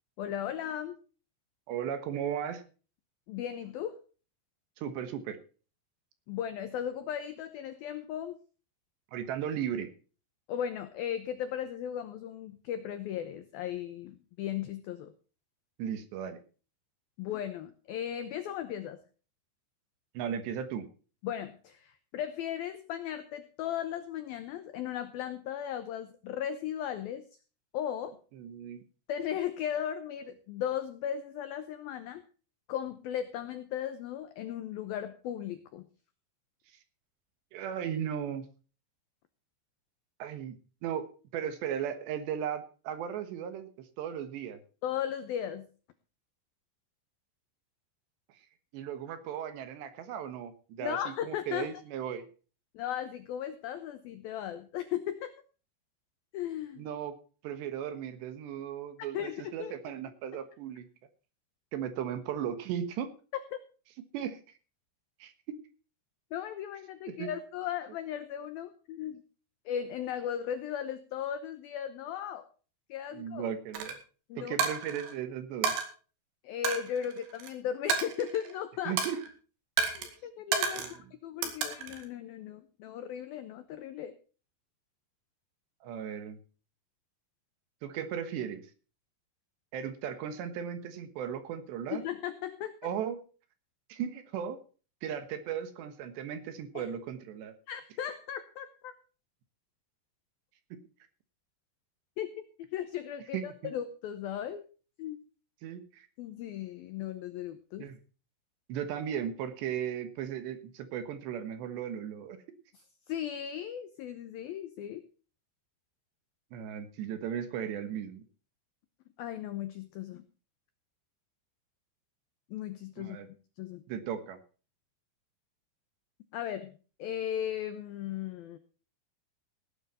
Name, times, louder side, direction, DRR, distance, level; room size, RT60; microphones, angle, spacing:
voice 1, 0.2-1.0 3.3-4.0 6.3-8.4 10.5-15.1 17.2-19.0 21.2-27.2 27.7-28.2 29.1-32.2 32.7-35.9 44.8-45.7 50.8-51.7 52.7-55.3 56.3-56.9 59.1-59.7 66.3-69.2 69.7-72.5 72.9-73.5 74.3-74.6 76.4-79.0 79.8-84.1 91.9-92.7 96.8-96.9 97.7-98.9 102.2-104.6 105.0-105.2 106.2-107.9 112.7-115.0 119.2-120.2 122.5-123.8 126.3-126.7 127.0-128.6, left 10 dB, 85° left, 10 dB, 2.1 m, -36 dB
voice 2, 1.7-2.6 4.8-5.4 9.1-9.9 15.8-16.4 20.1-20.9 28.3-28.8 37.5-38.5 40.2-40.6 40.8-41.1 41.3-44.6 48.7-52.3 56.8-57.2 57.4-60.9 61.7-63.1 64.1-64.4 65.2-65.6 67.2-67.3 73.1-74.0 74.4-75.7 78.8-79.2 80.7-81.1 85.8-86.4 87.8-88.7 89.7-92.0 92.8-93.2 93.9-94.6 95.0-97.5 100.7-100.8 103.3-103.7 105.6-106.1 107.8-108.0 108.7-112.4 116.5-118.2 123.0-123.3 123.9-124.4, right 9 dB, 70° right, 10 dB, 3.3 m, -36 dB
Coin (dropping), 73.7-73.9 74.6-75.1 75.6-75.8 76.6-77.5 77.9-78.6 79.0-79.3 79.8-80.1 80.5-81.0 81.4-82.0, right 5 dB, 90° right, 4.7 m, -32 dB
17.5 x 9.4 x 4.3 m, 0.36 s
omnidirectional pair, 5.5 m